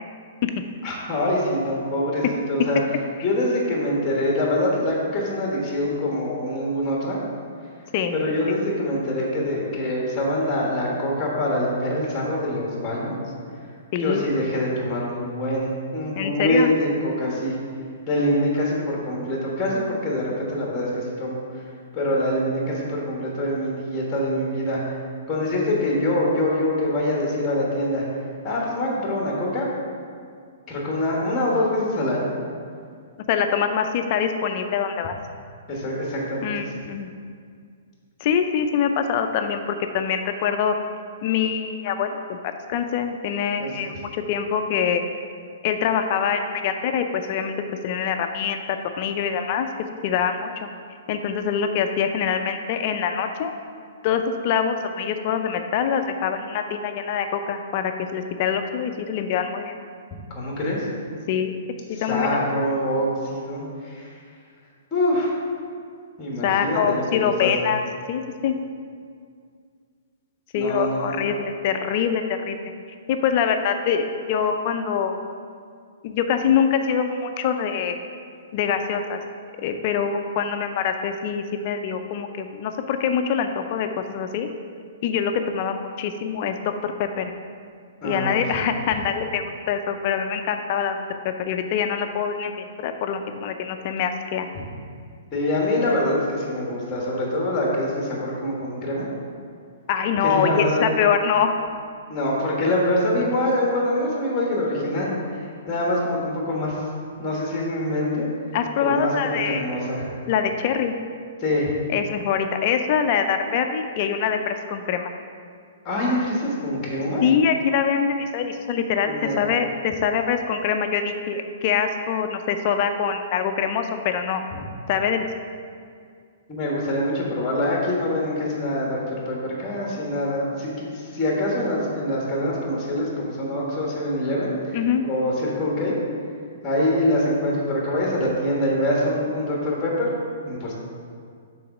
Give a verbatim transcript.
Ay, sí, no, pobrecito. O sea, yo desde que me enteré, la verdad, la coca es una adicción como ninguna otra, pero Sí, yo sí. desde que me enteré que, de, que usaban la, la coca para limpiar el sarro de los baños, yo sí Sí. dejé de tomar un buen, un ¿En serio? buen de coca, sí. La eliminé casi por completo, casi porque de repente la verdad es que sí tomo, pero la eliminé casi por completo de mi dieta, de mi vida. Con decirte que yo, yo, yo que vaya a decir a la tienda, ah, pues me voy a comprar una coca, creo que una, una o dos veces al año. O sea, la tomas más si está disponible donde vas. Eso, exactamente, Mm, sí. ujú. Sí, sí, sí me ha pasado también, porque también recuerdo mi abuelo, que en paz descanse, tiene Así. mucho tiempo que él trabajaba en una llantera y pues obviamente pues tenía una herramienta, tornillo y demás que se oxidaba mucho. Entonces él lo que hacía generalmente en la noche, todos estos clavos, tornillos, cosas de metal, los dejaba en una tina llena de coca para que se les quitara el óxido y sí se limpiaban muy bien. ¿Cómo crees? Sí, se quita muy bien el óxido. Sarro, óxido. Uf, Sarro, imagínate lo que óxido, nos hacen. venas, sí, sí, sí. Sí, No, ho- no. horrible, terrible, terrible. Y pues la verdad, de, yo cuando, yo casi nunca he sido mucho de, de gaseosas, eh, pero cuando me embaracé sí, sí me dio como que, no sé por qué mucho el antojo de cosas así, y yo lo que tomaba muchísimo es doctor Pepper, y a Ah, nadie, ok. a nadie le gusta eso, pero a mí me encantaba la doctor Pepper, y ahorita ya no la puedo ver ni en pintura por lo mismo de que no se me asquea. Sí, a mí la verdad es que sí me gusta, sobre todo la que es de sabor como con crema, Ay, que no, la oye, esa es la verdad, peor, no. no, porque la peor sabe igual, a mí- bueno, a mí me sabe igual que el original, nada más como que un poco más, no sé si es mi mente, ¿Has pero probado más la como de, cremosa. la de cherry? Sí. Es mi favorita. Esa, la de Darberry y hay una de fresas con crema. Ay, ¿de fresas con crema? Sí, aquí la venden y está deliciosa, literal. Te sabe, No. te sabe a fresas con crema. Yo dije, qué asco, no sé, soda con algo cremoso, pero no, sabe delicioso. Me gustaría mucho probarla. Aquí no venden casi nada de doctor Pepper, casi nada. Si, qui- si acaso en las, en las cadenas comerciales como son Oxxo, Seven-Eleven Ujú. o Circle K, ahí las encuentro, pero que vayas a la tienda y veas un, un doctor Pepper, imposible.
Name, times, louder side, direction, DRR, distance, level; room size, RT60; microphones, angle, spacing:
voice 1, 0.8-2.8 3.2-7.2 8.1-13.2 14.0-17.5 18.1-21.4 21.9-25.0 25.3-28.0 28.4-29.7 30.7-32.3 35.7-36.7 43.6-43.8 60.3-60.9 61.9-64.1 64.9-65.4 66.2-67.5 70.5-71.4 88.0-88.4 95.3-99.1 100.2-100.8 102.1-106.8 107.2-108.3 108.8-110.1 111.4-111.7 115.8-117.3 119.0-119.5 126.5-134.8 135.0-136.0 136.6-140.1 140.4-140.7, left 1 dB, 20° left, -3 dB, 1.3 m, -24 dB
voice 2, 13.9-14.3 16.2-16.7 33.3-35.1 36.4-37.1 38.2-40.8 41.2-45.1 45.6-47.5 47.8-49.7 50.0-50.5 51.1-53.5 54.0-59.7 61.3-61.5 62.0-62.7 66.4-67.8 68.1-68.6 70.5-72.6 73.1-75.2 76.0-78.0 78.5-79.2 79.6-84.5 85.0-87.3 88.0-91.0 91.2-94.5 99.9-101.5 108.5-109.6 110.3-110.9 111.9-115.1 117.2-124.4 124.9-125.3 134.7-135.0, left 7 dB, 45° left, 7 dB, 0.4 m, -24 dB
5.6 x 3.9 x 5.4 m, 2.1 s
hypercardioid pair, 150°, 0 cm